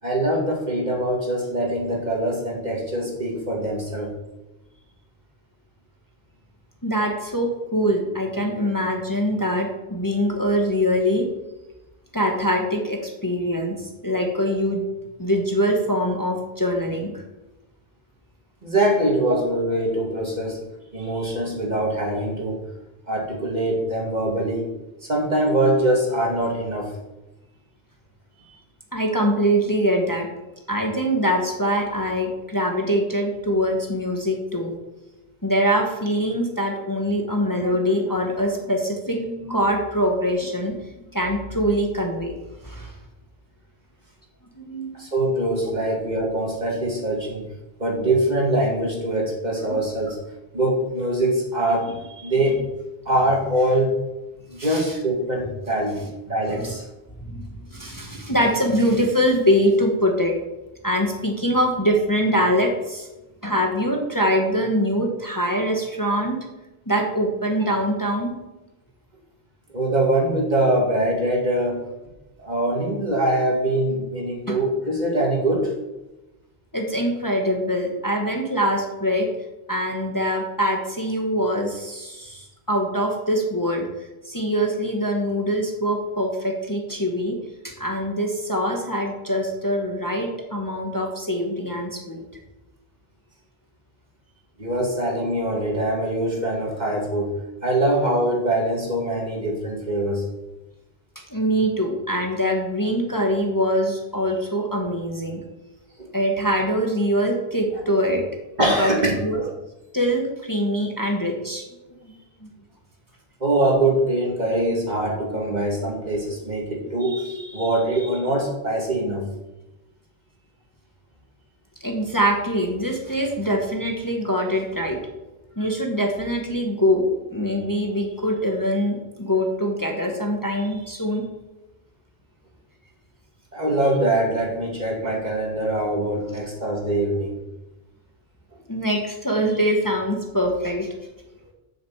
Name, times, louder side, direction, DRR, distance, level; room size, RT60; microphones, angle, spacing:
voice 1, 0.0-4.1 18.6-20.6 20.9-22.6 23.1-24.6 25.0-26.9 44.9-47.4 47.8-50.2 50.5-52.6 53.1-54.0 54.5-56.0 56.3-56.8 69.7-71.8 72.4-75.7 94.6-97.3 97.6-100.2 104.7-104.8 106.0-106.1 108.6-109.1 113.4-119.3 133.5-137.3, right 1 dB, 45° right, -1 dB, 2.4 m, -23 dB
voice 2, 6.8-11.3 12.1-14.8 15.2-17.1 28.9-30.3 30.7-34.7 35.4-42.3 42.6-42.9 44.6-45.0 45.9-46.0 49.7-49.8 51.9-52.0 54.6-54.8 56.5-56.7 57.2-60.3 60.8-63.1 63.4-66.4 66.9-68.4 74.5-74.6 76.7-79.3 79.7-87.4 87.6-92.2 101.3-105.4 106.1-108.2 108.8-108.9 109.2-109.4 109.9-111.6 112.4-112.5 121.8-125.0 125.6-127.0 127.3-131.2 138.7-140.9, equal, 20° left, 1 dB, 1.4 m, -23 dB
7.9 x 6.7 x 7.3 m, 1.0 s
omnidirectional pair, 1.0 m